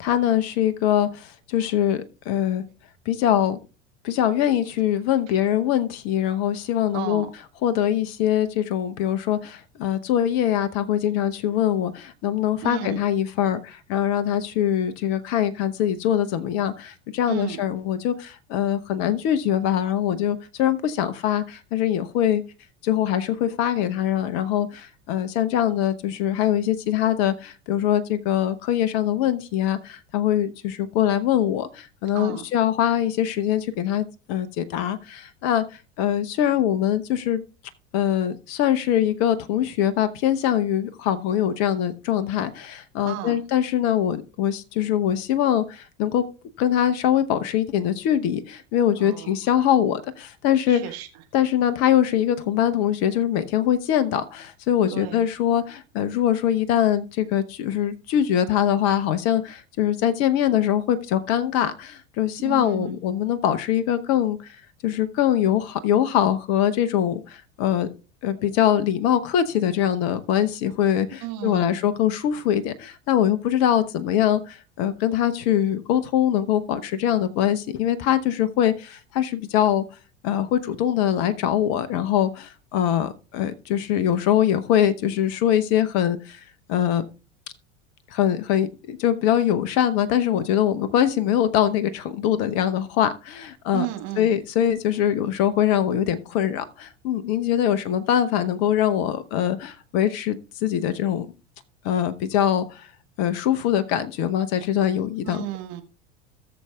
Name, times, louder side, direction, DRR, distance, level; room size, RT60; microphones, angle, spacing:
voice 1, 0.0-2.6 3.1-3.6 4.0-7.2 7.6-22.4 22.8-35.6 36.0-37.4 37.9-46.2 46.6-50.8 51.3-64.4 64.8-67.9 68.2-79.8 80.2-86.4 86.7-87.1 88.1-93.9 94.2-101.3 101.8-102.9 103.2-105.5, left 10 dB, 45° left, 13 dB, 0.9 m, -23 dB
voice 2, 6.9-7.3 12.6-13.0 17.3-17.6 32.1-32.4 43.0-43.4 49.0-49.4 50.7-51.1 54.9-55.3 62.4-63.0 71.2-71.7 93.7-94.3 105.2-105.8, right 14 dB, 45° right, 6 dB, 1.5 m, -33 dB
17.5 x 6.8 x 2.4 m, 0.32 s
figure-of-eight pair, 80°, 35 cm